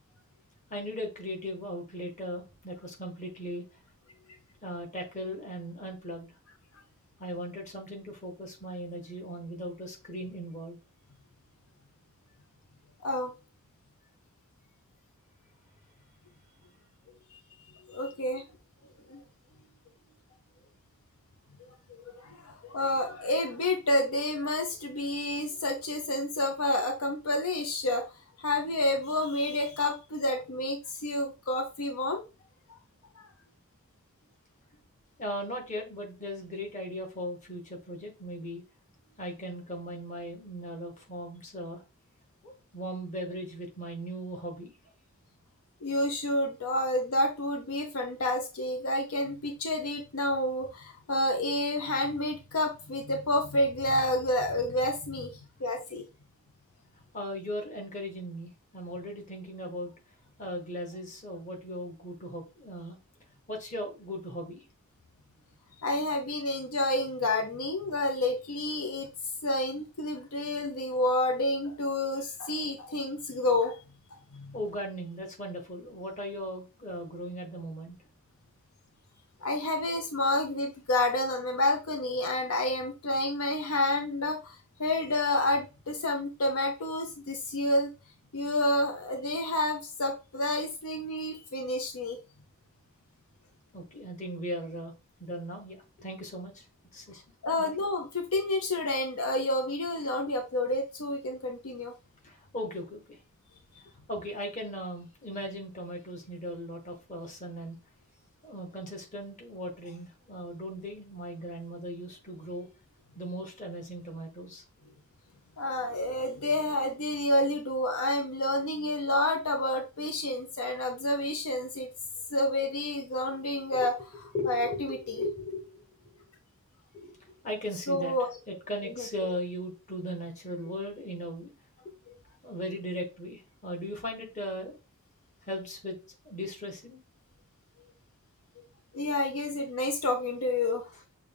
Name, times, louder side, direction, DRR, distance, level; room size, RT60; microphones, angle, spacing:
voice 1, 0.7-3.6 4.6-6.4 7.2-10.8 35.2-38.6 39.2-41.8 42.4-44.7 57.1-60.0 60.4-63.0 63.5-64.6 74.5-78.0 93.7-94.9 95.2-96.6 96.9-97.2 97.6-97.7 102.2-103.2 104.1-107.8 108.4-112.7 113.1-114.6 123.7-123.9 124.3-125.8 126.1-126.2 126.9-128.1 128.5-131.5 131.8-131.9 132.4-134.7 135.4-136.0 136.2-137.0, equal, 35° left, 2 dB, 1.5 m, -38 dB
voice 2, 13.0-13.3 17.3-17.4 17.9-18.4 19.1-19.2 21.6-28.1 28.4-32.2 45.8-56.1 65.8-69.1 69.4-73.8 74.3-74.5 79.4-87.9 88.3-92.2 97.4-101.9 115.6-121.9 122.3-124.0 124.5-125.2 127.9-128.3 128.8-129.1 138.9-140.9, left 1 dB, 80° left, 5 dB, 0.7 m, -29 dB
6.5 x 2.4 x 3.4 m, 0.30 s
head